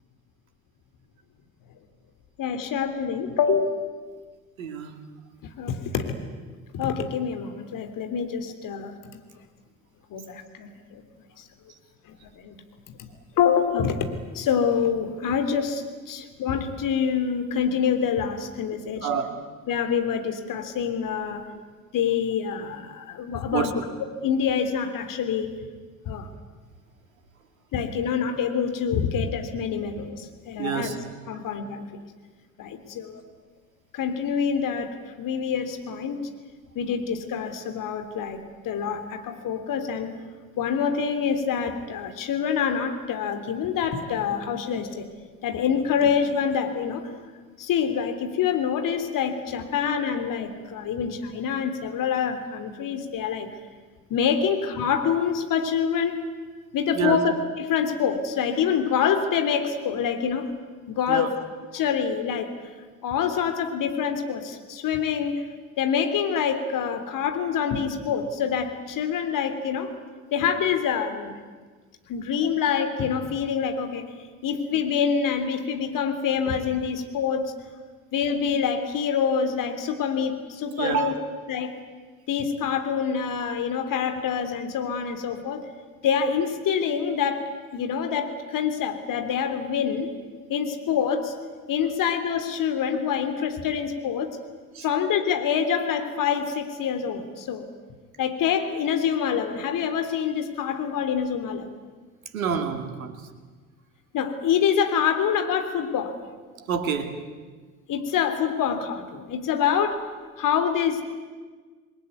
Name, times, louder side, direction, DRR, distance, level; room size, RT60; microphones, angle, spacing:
voice 1, 2.4-3.7 5.4-6.2 6.7-8.9 10.1-11.0 12.4-12.6 13.0-13.1 13.4-14.1 14.3-19.1 19.7-21.5 21.9-23.8 24.2-25.5 26.0-26.3 27.7-30.9 31.3-31.9 32.6-33.2 33.9-36.2 36.7-38.4 38.6-40.2 40.6-45.0 45.4-47.1 47.6-53.5 54.1-56.2 56.7-57.4 57.7-60.5 60.9-61.4 61.7-62.5 63.0-65.4 65.8-69.9 70.3-71.3 72.1-74.1 74.4-77.5 78.1-81.2 81.5-81.7 82.3-85.6 86.0-90.1 90.5-91.3 91.7-94.4 94.8-97.7 98.2-101.7 104.1-106.2 107.9-110.1 110.4-111.0, left 7 dB, 50° left, 7 dB, 3.2 m, -26 dB
voice 2, 4.6-5.1 19.0-19.3 21.5-21.6 23.5-23.8 30.6-31.0 31.3-31.4 56.9-57.2 61.1-61.3 80.8-81.1 94.7-94.9 102.3-103.2 106.5-107.3, right 7 dB, 75° right, 9 dB, 2.3 m, -28 dB
28.0 x 21.5 x 9.5 m, 1.4 s
figure-of-eight pair, 55°, 41 cm